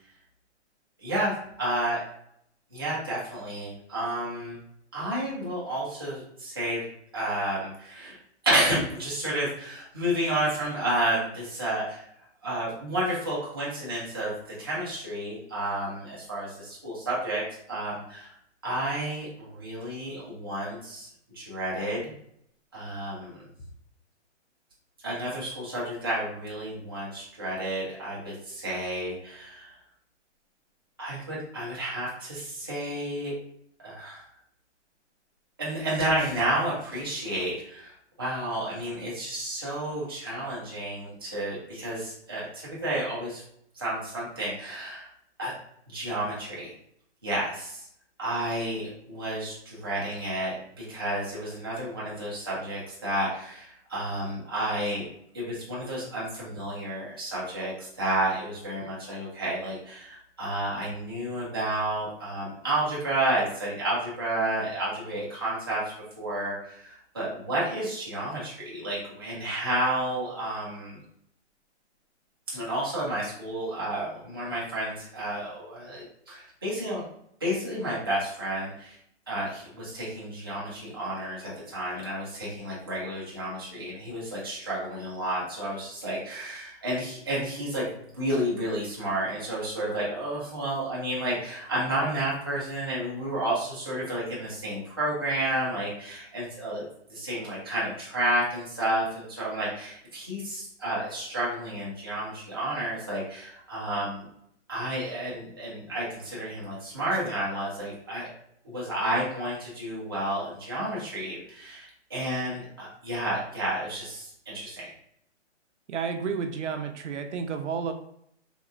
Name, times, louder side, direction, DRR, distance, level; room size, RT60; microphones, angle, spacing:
voice 1, 1.0-2.0 2.7-4.6 4.9-6.8 7.1-8.2 8.4-12.1 12.4-14.3 14.6-18.3 18.6-21.1 21.3-22.0 22.7-23.4 25.0-29.7 31.0-33.3 33.8-34.3 35.6-43.4 43.7-45.1 45.4-45.5 45.9-46.7 47.2-47.9 48.2-55.1 55.3-71.0 72.5-77.1 77.4-79.0 79.3-87.8 88.1-96.8 97.1-104.2 104.7-108.3 108.6-114.9, right 1 dB, 20° right, -7 dB, 0.5 m, -31 dB
voice 2, 115.9-117.9, right 6 dB, 75° right, 6 dB, 0.6 m, -31 dB
3.5 x 2.0 x 2.4 m, 0.70 s
hypercardioid pair, 175°, 36 cm